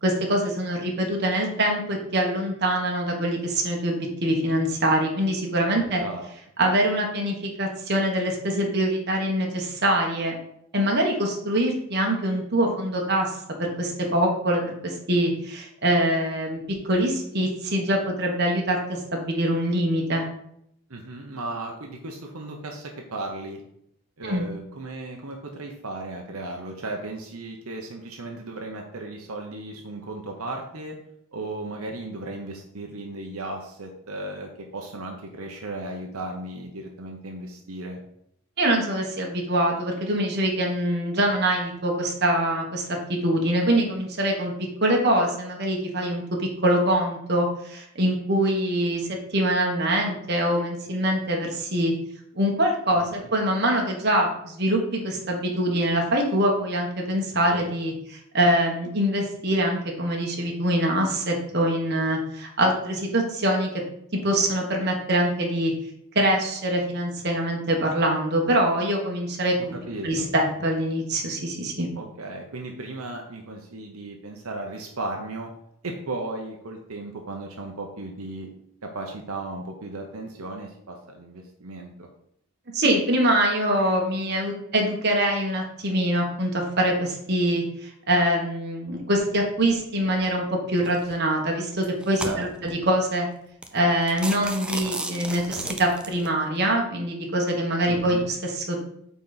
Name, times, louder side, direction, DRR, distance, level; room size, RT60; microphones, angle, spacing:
voice 1, 0.0-6.0 6.6-10.4 10.7-13.3 13.6-20.3 24.2-24.5 38.6-42.8 43.1-44.5 44.8-49.0 49.3-51.9 52.3-57.9 58.3-63.7 64.1-65.7 66.1-69.7 70.0-71.9 82.7-93.3 93.7-98.8, right 1 dB, 50° right, 1 dB, 1.4 m, -24 dB
voice 2, 5.8-6.2 20.9-23.6 24.2-31.0 31.3-38.0 52.9-53.3 57.5-57.7 69.6-70.3 72.0-75.5 75.8-78.5 78.8-82.1 92.2-92.7 97.9-98.3, right 2 dB, 80° right, 1 dB, 0.9 m, -35 dB
sound 1, 90.8-91.1 91.7-92.7 93.3-93.4 93.6-93.8 94.1-96.3, right 1 dB, 5° right, 0.4 m, -33 dB
8.6 x 4.1 x 4.1 m, 0.73 s
head